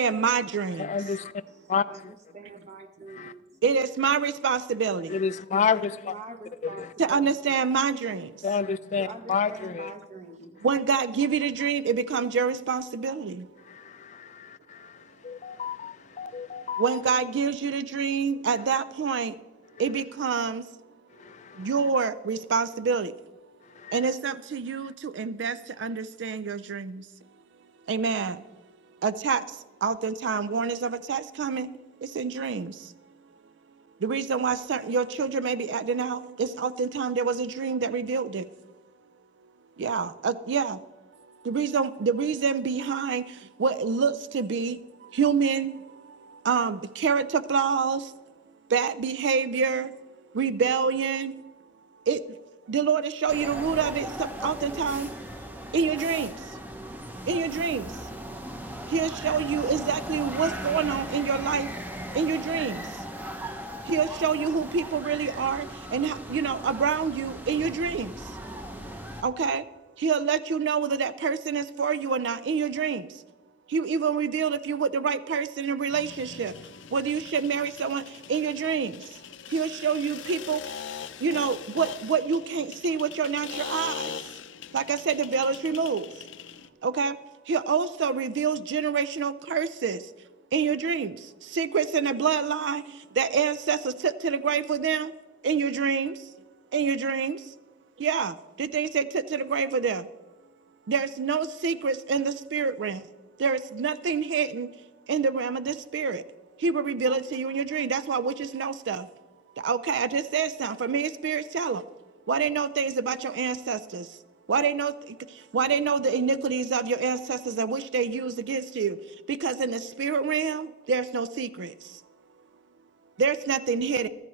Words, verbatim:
my dreams. To understand my dreams. It is my responsibility. It is my responsibility. To understand my dreams. To understand my dreams. When God give you the dream, it becomes your responsibility. When God gives you the dream, at that point, it becomes your responsibility. And it's up to you to invest to understand your dreams. Amen. Attacks, oftentimes, warnings of attacks coming, it's in dreams. The reason why certain your children may be acting out is oftentimes there was a dream that revealed it. Yeah, uh, yeah. The reason, the reason behind what looks to be human um, character flaws, bad behavior, rebellion, it the Lord will show you the root of it oftentimes in your dreams. In your dreams. He'll show you exactly what's going on in your life, in your dreams. He'll show you who people really are and how, you know, around you in your dreams. Okay? He'll let you know whether that person is for you or not in your dreams. He'll even reveal if you're with the right person in a relationship, whether you should marry someone in your dreams. He'll show you people, you know, what, what you can't see with your natural eyes. Like I said, the veil is removed. Okay? He also reveals generational curses in your dreams. Secrets in the bloodline that ancestors took to the grave for them in your dreams. In your dreams. Yeah, the things they took to the grave for them. There's no secrets in the spirit realm. There is nothing hidden in the realm of the spirit. He will reveal it to you in your dream. That's why witches know stuff. Okay, I just said something. For me, spirits tell them. Why they know things about your ancestors. Why they know why they know the iniquities of your ancestors and which they used against you. Because in the spirit realm, there's no secrets. There's nothing hidden.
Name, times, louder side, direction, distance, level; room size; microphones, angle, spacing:
voice 1, 0.0-0.8 3.6-5.0 7.0-8.2 10.6-13.2 16.8-19.3 19.8-20.6 21.7-23.1 23.9-24.9 25.2-25.5 25.8-25.9 26.2-26.8 27.9-28.3 29.0-29.4 29.8-31.7 32.2-32.7 34.0-38.4 39.8-40.8 41.5-43.2 43.6-44.8 45.2-45.7 46.5-46.8 47.0-47.2 47.5-48.0 48.7-49.9 50.4-51.3 52.1-52.2 52.7-54.1 54.4-55.1 55.7-56.3 57.3-57.8 58.9-61.7 62.2-62.7 63.9-65.6 65.9-68.1 69.2-69.6 70.0-73.0 73.7-76.5 76.9-78.0 78.3-78.9 79.5-80.6 81.2-83.9 84.7-86.0 86.8-87.1 87.5-90.0 90.5-91.1 91.6-92.8 93.2-93.8 94.2-95.1 95.4-96.1 96.7-97.4 98.0-98.3 98.6-99.0 99.3-100.0 100.9-103.0 103.4-104.7 105.1-106.2 106.6-109.0 109.6-111.8 112.3-114.0 114.5-114.9 115.5-118.9 119.4-120.6 120.9-121.5 123.2-124.1, right 6 dB, 70° right, 0.4 m, -26 dB
voice 2, 0.8-1.3 1.7-2.1 3.1-3.3 5.1-6.1 6.6-6.9 8.4-9.9 13.6-17.0 21.2-21.7 23.7-24.0, left 6 dB, 40° left, 0.3 m, -30 dB
voice 3, 2.3-3.4 5.6-7.6 9.0-10.6, right 3 dB, 35° right, 1.1 m, -43 dB
sound 1, 53.3-69.2, equal, 10° right, 0.8 m, -38 dB
sound 2, 75.9-86.7, left 7 dB, 85° left, 0.6 m, -41 dB
14.5 x 13.0 x 3.1 m
head